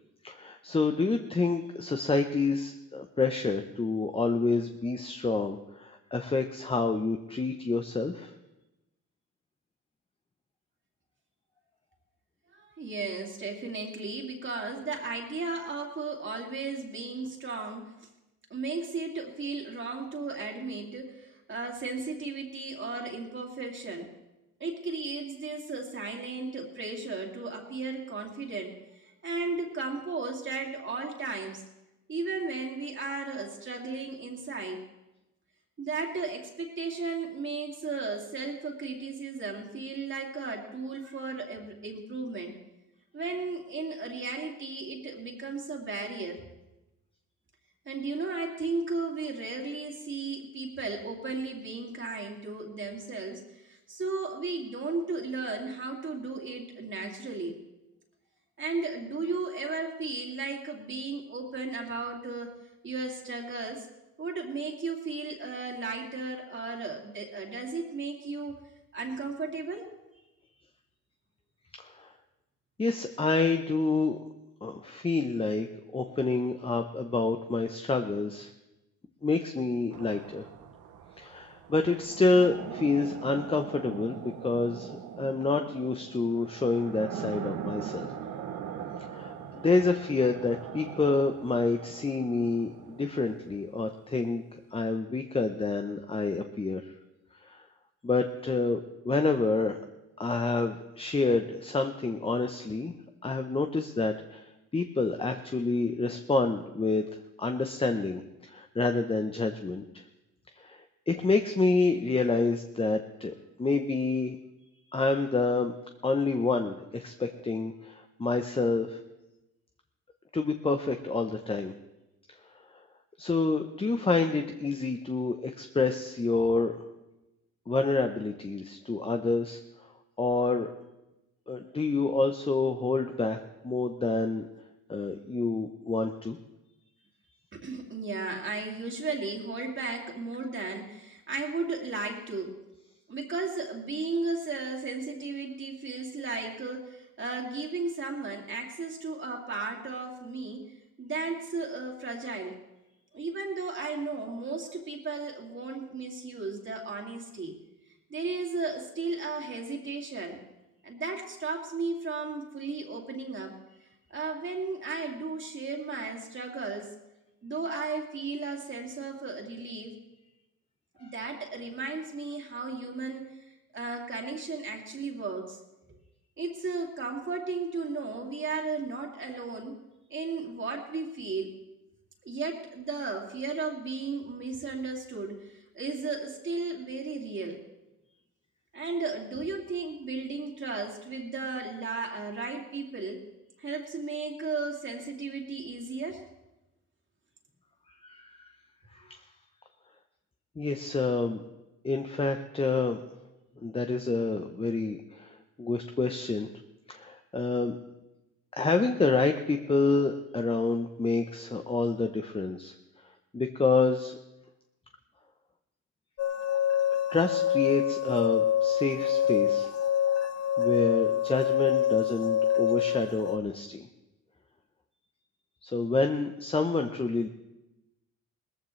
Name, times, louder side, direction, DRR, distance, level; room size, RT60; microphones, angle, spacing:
voice 1, 0.2-8.3 71.8-72.1 72.8-74.2 74.6-75.7 75.9-78.5 79.2-80.5 81.2-88.1 89.0-96.9 97.4-97.6 98.0-99.8 100.2-102.9 103.2-107.0 107.4-110.0 110.6-114.4 114.9-115.7 116.0-119.0 120.3-121.7 122.3-122.4 123.2-126.8 127.7-129.6 130.2-130.7 131.5-133.4 133.6-134.5 134.9-136.4 171.0-171.1 198.0-198.5 198.9-199.2 200.6-201.4 201.8-203.0 203.6-206.5 206.9-207.8 208.6-212.7 213.3-214.2 217.1-219.7 220.6-223.9 225.6-227.3, left 3 dB, 20° left, 7 dB, 0.7 m, -28 dB
voice 2, 12.5-18.1 18.5-24.1 24.6-31.6 32.1-34.8 35.8-42.6 43.1-46.4 47.9-57.6 58.6-62.5 62.8-63.9 64.2-68.6 68.9-69.9 137.5-142.5 143.1-152.6 153.1-157.6 158.1-160.4 160.8-163.5 164.1-166.9 167.4-169.9 171.0-175.6 176.4-179.8 180.1-181.5 182.2-187.6 188.7-193.2 193.6-196.3, right 4 dB, 40° right, 0 dB, 2.4 m, -35 dB
sound 1, 79.9-93.7, right 8 dB, 85° right, 1.1 m, -41 dB
sound 2, 216.2-223.4, left 10 dB, 55° left, 1.0 m, -26 dB
18.5 x 14.5 x 3.2 m, 0.97 s
cardioid pair, 90°, 30 cm